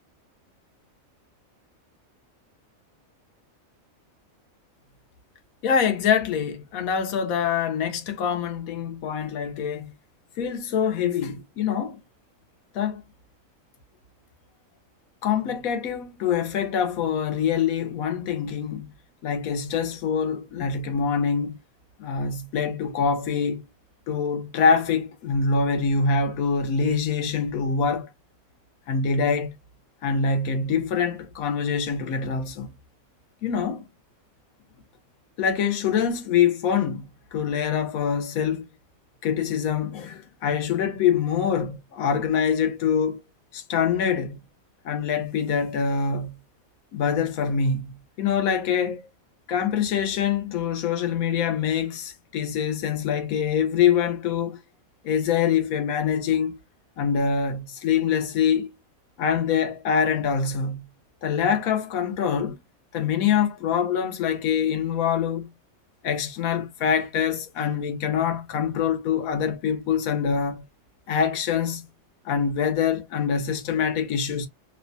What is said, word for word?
Yeah, exactly. And also the next commenting point, like a feels so heavy. You know, the complicated to effect of uh, really one thinking, like a stressful, like a morning, uh, split to coffee, to traffic, and lower you have to realization to work and delight, and like a different conversation to later also. You know, like a shouldn't we fun to layer of uh, self criticism. I shouldn't be more organized to standard and let be that uh, bother for me. You know, like a compensation to social media makes it is a sense like a everyone to desire if a managing and uh, seamlessly and they aren't also. The lack of control, the many of problems like a involve external factors and we cannot control to other people's and uh, actions and weather and uh, systematic issues.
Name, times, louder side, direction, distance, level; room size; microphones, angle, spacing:
voice 1, 5.6-9.9 10.4-12.0 12.7-13.0 15.2-18.9 19.2-21.6 22.0-23.6 24.1-28.1 28.9-29.5 30.0-32.7 33.4-33.9 35.4-38.6 39.2-43.2 43.5-44.4 44.8-46.4 46.9-49.1 49.5-54.6 55.0-56.6 57.0-58.7 59.2-60.8 61.2-62.6 62.9-65.5 66.0-70.6 71.1-71.8 72.2-74.5, left 7 dB, 85° left, 1.2 m, -25 dB
3.1 x 2.1 x 2.5 m
omnidirectional pair, 1.4 m